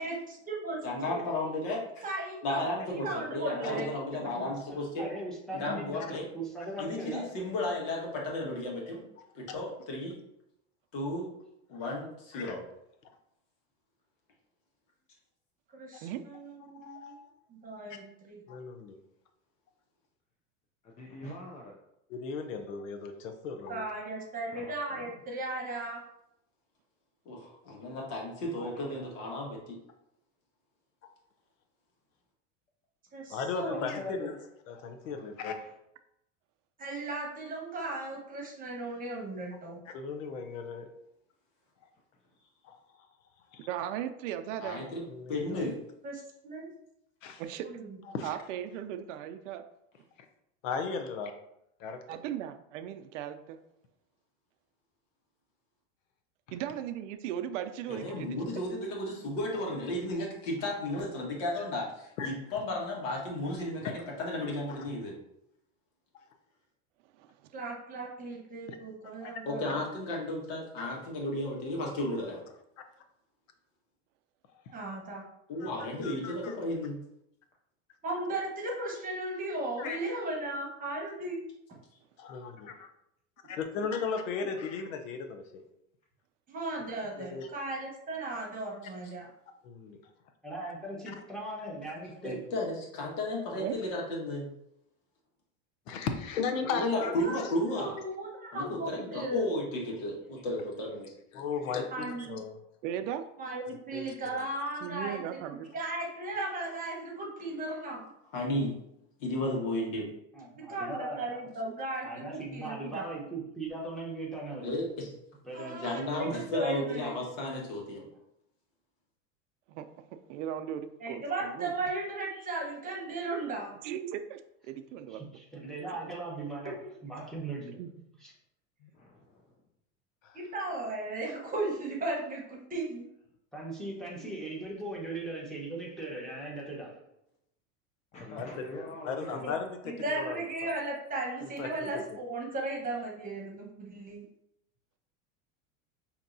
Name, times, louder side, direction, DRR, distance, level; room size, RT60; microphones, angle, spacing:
voice 1, 0.0-1.2 2.0-4.5 15.7-17.2 17.5-18.4 23.7-26.0 33.1-33.8 36.8-39.8 46.0-46.7 47.6-47.9 67.5-69.8 74.7-75.2 78.0-81.4 81.7-81.8 86.5-89.3 97.0-99.4 101.9-102.4 103.4-108.0 110.7-113.1 115.5-117.2 121.0-123.7 130.3-133.0 139.4-139.5 139.9-144.2, right 2 dB, 20° right, -1 dB, 1.1 m, -36 dB
voice 2, 0.8-2.0 2.4-5.1 5.5-6.3 6.8-9.0 9.3-10.2 10.9-11.3 11.7-12.6 27.2-29.8 44.6-45.0 45.3-45.8 57.9-65.2 69.4-72.4 75.5-77.0 92.2-94.5 96.7-97.9 98.5-101.1 108.3-108.7 109.2-110.1 114.6-115.1 115.8-118.0, left 1 dB, 70° left, -1 dB, 1.5 m, -34 dB
voice 3, 4.7-7.3 33.7-34.3 90.4-92.4 110.3-111.5 112.0-114.7 115.4-116.0 125.1-126.8 127.0-127.8 128.2-128.3 133.5-137.0, right 2 dB, ahead, -4 dB, 1.0 m, -39 dB
voice 4, 16.7-17.2 18.5-19.0 22.1-23.9 33.3-34.4 34.7-35.6 39.9-40.9 42.6-42.8 43.5-43.7 45.1-45.7 47.2-47.4 48.1-48.4 50.6-51.3 51.8-52.2 62.2-62.4 63.8-63.9 64.7-64.9 68.7-68.8 69.0-69.4 70.8-70.9 75.6-75.7 76.0-76.6 79.8-80.0 82.2-82.7 83.5-85.6 87.2-87.5 89.6-90.0 91.1-91.2 95.9-97.5 101.3-102.6 103.9-104.4 128.8-128.9 130.2-130.4 138.2-140.4 141.4-142.2, left 5 dB, 85° left, 7 dB, 0.7 m, -37 dB
voice 5, 20.8-21.7 24.5-25.0 28.5-29.1 33.7-33.8 34.0-34.2 35.0-35.7 75.6-75.8 128.9-129.5 138.1-139.6, left 1 dB, 20° left, -1 dB, 0.3 m, -46 dB
voice 6, 43.7-44.9 47.4-47.7 48.2-49.6 52.1-53.6 56.5-58.4 67.2-67.3 93.6-93.8 102.8-103.3 104.8-105.7 119.7-119.9 120.3-121.7 123.8-125.2 125.9-126.0 127.8-127.9, right 10 dB, 70° right, 9 dB, 0.5 m, -37 dB
5.4 x 2.9 x 2.6 m, 0.79 s
supercardioid pair, 125°, 38 cm